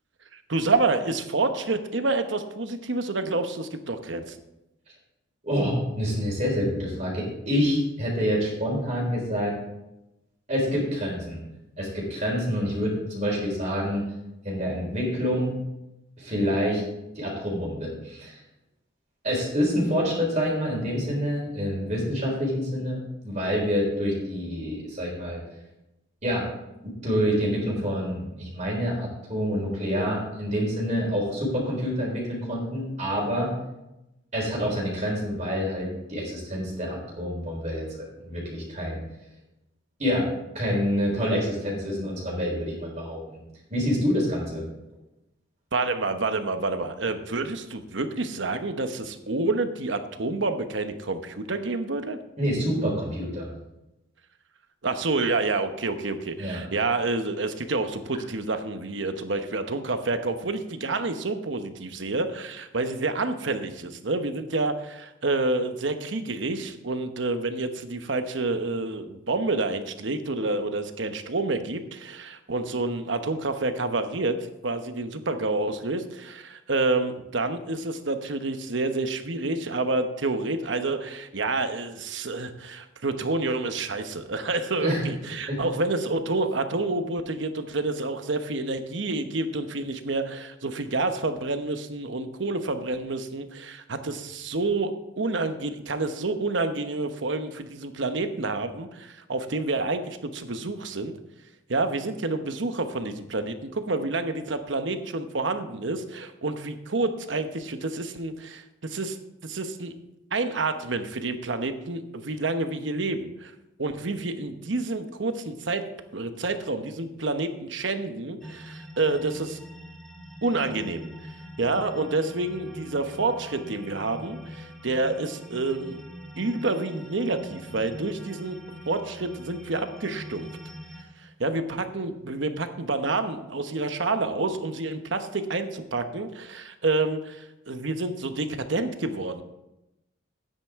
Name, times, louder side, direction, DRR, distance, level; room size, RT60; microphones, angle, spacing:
voice 1, 0.3-4.4 45.7-52.2 54.8-74.4 74.6-101.1 101.7-109.2 109.4-110.0 110.3-113.5 113.8-115.8 116.1-119.6 120.4-121.1 121.6-126.0 126.4-128.6 128.9-130.5 131.2-139.4, right 3 dB, 70° right, 8 dB, 1.0 m, -28 dB
voice 2, 5.4-9.6 10.5-11.4 11.8-14.0 14.4-15.5 16.2-16.8 17.1-18.4 19.2-25.4 26.2-26.5 26.8-33.5 34.3-39.0 40.0-40.3 40.5-43.4 43.7-44.6 52.4-53.5 56.4-56.6 84.8-85.0 85.5-85.6, equal, 35° right, -3 dB, 4.0 m, -27 dB
sound 1, 118.4-131.0, equal, ahead, 1.2 m, -43 dB
13.0 x 9.7 x 3.6 m, 0.91 s
head